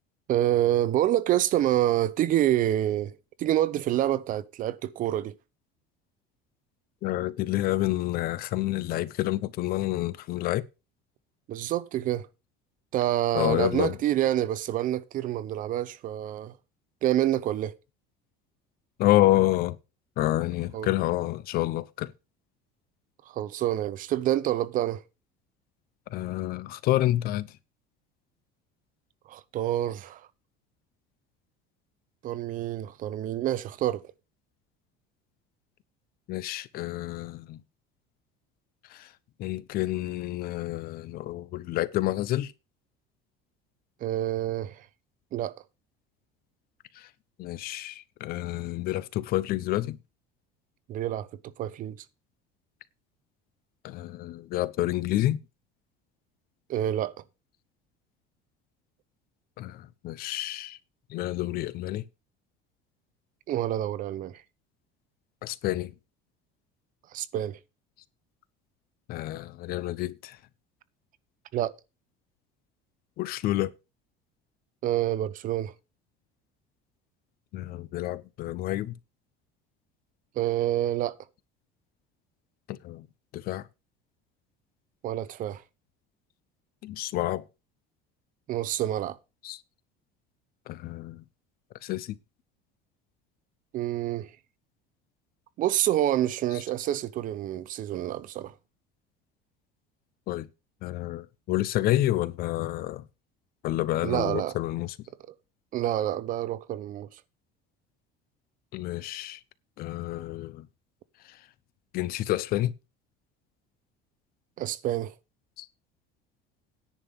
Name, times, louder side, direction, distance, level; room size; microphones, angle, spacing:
voice 1, 0.3-5.3 11.5-12.3 12.9-16.5 17.0-17.7 20.7-20.9 23.3-25.0 29.3-30.2 32.2-34.0 44.0-44.9 45.3-45.5 50.9-52.0 56.7-57.1 63.5-64.4 67.1-67.6 71.5-71.7 74.8-75.7 80.4-81.2 85.0-85.6 88.5-89.2 93.7-94.3 95.6-98.5 104.0-104.5 105.7-107.1 114.6-115.1, right 13 dB, 45° right, 0.7 m, -27 dB
voice 2, 7.0-10.7 13.3-14.0 19.0-19.8 20.2-22.1 26.1-27.5 36.3-37.6 38.9-39.1 39.4-42.5 46.9-47.1 47.4-50.0 53.8-55.4 59.6-60.8 61.1-62.0 65.4-65.9 69.1-70.4 73.2-73.7 77.5-78.9 82.7-83.1 83.3-83.7 86.8-87.4 89.4-89.6 90.7-91.2 91.8-92.2 100.3-100.5 100.8-103.0 103.6-105.0 108.7-109.4 109.8-110.7 111.3-111.4 111.9-112.7 115.6-115.7, left 15 dB, 50° left, 0.7 m, -28 dB
10.0 x 5.5 x 7.0 m
cardioid pair, 155°, 20 cm